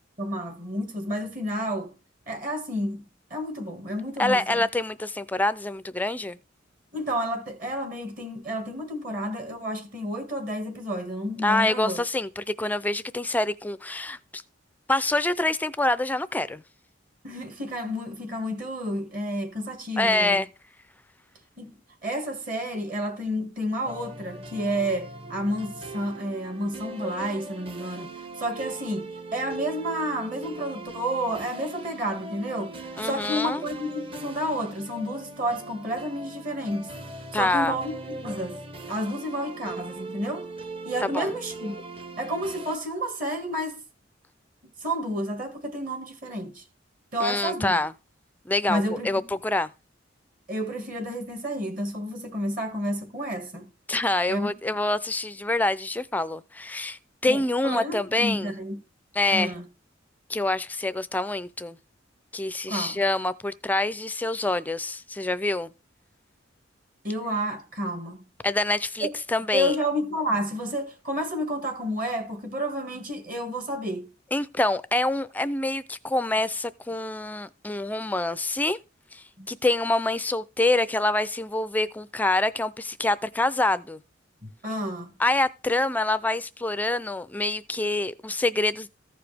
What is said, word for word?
Tomava muitos, mas o final é, é assim, é muito bom, é muito bom Ela, ela assim. tem muitas temporadas, é muito grande? Então, ela, te- ela meio que tem, ela tem uma temporada, eu acho que tem oito ou dez episódios, eu não Ah, lembro eu gosto agora. assim, porque quando eu vejo que tem série com. Passou de três temporadas, já não quero. Fica, mu- fica muito é, cansativo às vezes. É. E essa série, ela tem, tem uma outra, que é a Mansão, é, a Mansão Bly, se eu não me engano. Só que assim, é a mesma, mesmo produtor, é a mesma pegada, entendeu? Só que uma Uhum. coisa é continuação da outra. São duas histórias completamente diferentes. Só que Tá, envolvem casas. As duas envolvem casas, entendeu? E é tá do bom. mesmo estilo. É como se fosse uma série, mas são duas, até porque tem nome diferente. Então, Hum, essas duas. tá. Legal, Mas eu vou- eu vou prefiro, procurar. eu prefiro a da Residência Rio. Então, se for você começar, começa com essa. Tá, eu É, vou, eu vou assistir de verdade, te falo. Tem é, pelo uma menos tenta, também, né? é, Ah, que eu acho que você ia gostar muito, que se qual? chama Por Trás de Seus Olhos. Você já viu? Eu, a, calma. É da Netflix Eu também. já ouvi falar. Se você começa a me contar como é, porque provavelmente eu vou saber. Então, é um, é meio que começa com um romance que tem uma mãe solteira que ela vai se envolver com um cara que é um psiquiatra casado. Ah, Aí a trama, ela vai explorando meio que os segredos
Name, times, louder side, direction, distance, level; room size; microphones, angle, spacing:
voice 1, 0.2-1.9 2.3-4.6 6.9-12.0 17.2-20.4 21.6-21.7 22.0-36.9 37.3-38.6 38.9-40.5 40.9-41.8 42.2-43.8 44.8-46.6 47.1-47.8 48.7-49.2 50.5-53.7 54.3-54.5 57.3-58.8 59.3-59.7 62.7-63.0 67.0-68.2 69.0-69.1 69.5-74.1 79.4-79.5 84.4-85.1, equal, 45° right, 1.8 m, -30 dB
voice 2, 4.2-6.4 11.4-14.4 14.9-16.6 20.0-20.5 33.0-33.6 37.3-37.8 41.0-41.3 47.2-47.9 48.5-49.7 53.9-58.5 59.1-59.5 60.3-61.8 62.3-65.7 68.4-69.7 74.3-78.8 79.1-84.0 85.2-88.9, left 2 dB, 10° left, 0.4 m, -26 dB
sound 1, 23.8-42.8, right 2 dB, 30° right, 0.8 m, -40 dB
14.5 x 4.9 x 3.4 m
head